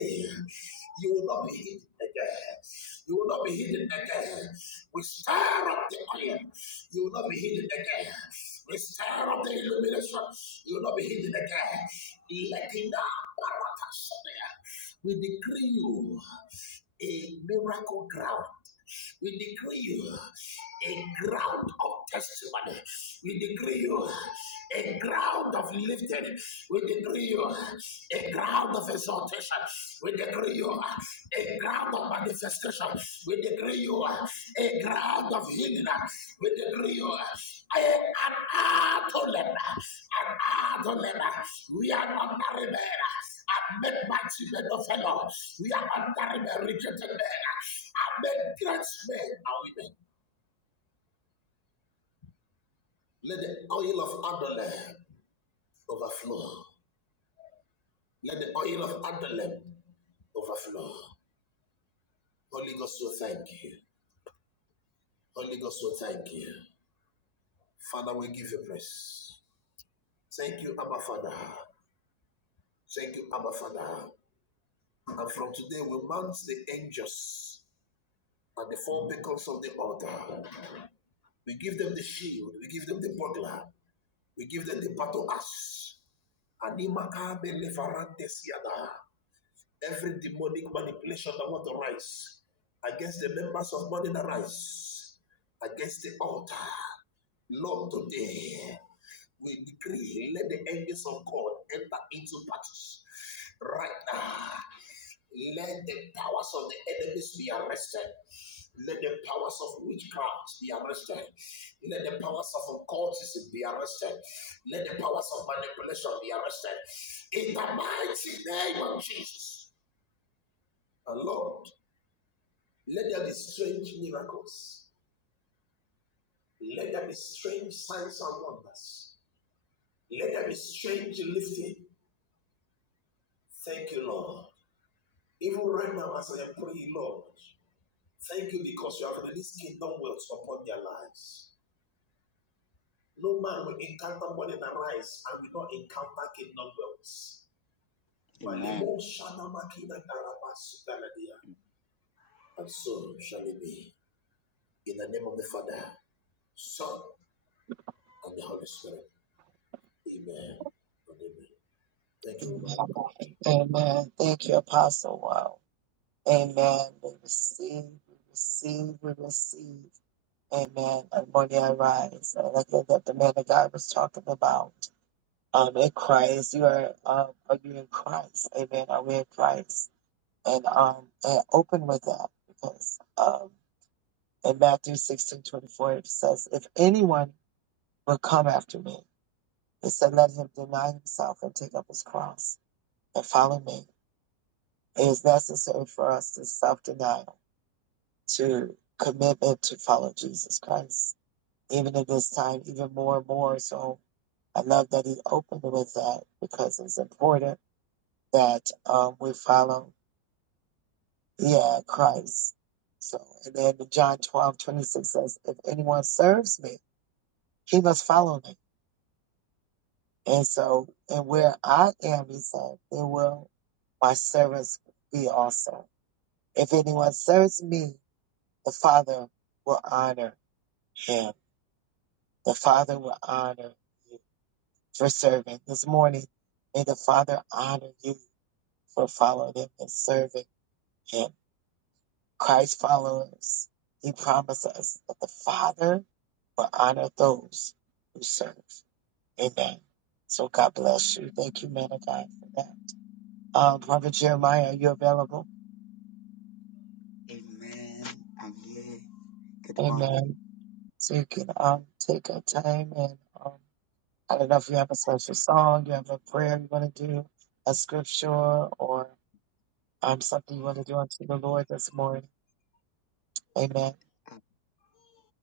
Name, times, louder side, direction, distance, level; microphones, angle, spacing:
voice 1, 0.0-18.6 18.9-49.9 53.2-55.0 55.9-56.7 57.4-57.5 58.2-59.8 60.3-61.1 62.5-63.8 65.3-66.7 67.8-69.4 70.3-71.7 72.9-74.2 75.1-77.6 78.6-80.9 81.5-83.7 84.4-86.0 86.6-89.0 89.8-92.4 92.8-95.1 95.6-97.0 97.5-119.7 121.1-121.7 122.9-124.8 126.6-129.1 130.1-131.9 133.6-134.5 135.4-137.5 138.2-141.5 143.2-147.4 148.4-151.4 152.6-153.9 154.9-156.0 156.6-157.1 158.2-159.1 160.1-160.7 161.1-161.5 162.2-163.1, left 6 dB, 25° left, 1.1 m, -34 dB
voice 2, 148.4-149.0 152.4-152.5 158.1-158.2 257.3-259.0 259.6-260.3 274.3-274.4, left 4 dB, 45° left, 1.6 m, -40 dB
voice 3, 162.4-165.6 166.3-168.0 168.6-169.9 170.5-174.7 175.5-179.6 180.4-182.3 182.6-182.7 183.2-183.5 184.4-187.3 188.1-189.0 189.8-192.3 193.1-193.8 195.0-197.2 198.3-198.7 199.0-200.9 201.7-204.0 204.5-206.2 206.5-207.6 208.3-208.6 208.9-209.9 211.4-212.4 213.0-216.8 217.7-218.5 220.3-223.4 224.0-224.8 225.1-225.8 226.6-227.9 228.7-229.3 229.7-230.3 231.0-231.3 232.5-233.7 234.9-236.3 236.7-238.2 239.0-239.7 239.9-240.4 241.1-241.3 242.4-243.6 244.0-244.9 245.4-246.0 246.6-247.7 248.2-248.5 249.4-249.8 250.3-252.3 252.6-252.7 253.5-255.4 259.8-260.3 261.0-263.2 263.4-263.6 264.3-267.2 267.7-269.1 270.0-272.2 273.6-273.9, right 14 dB, 80° right, 1.4 m, -26 dB
sound 1, 250.9-260.9, left 17 dB, 70° left, 1.8 m, -49 dB
omnidirectional pair, 1.9 m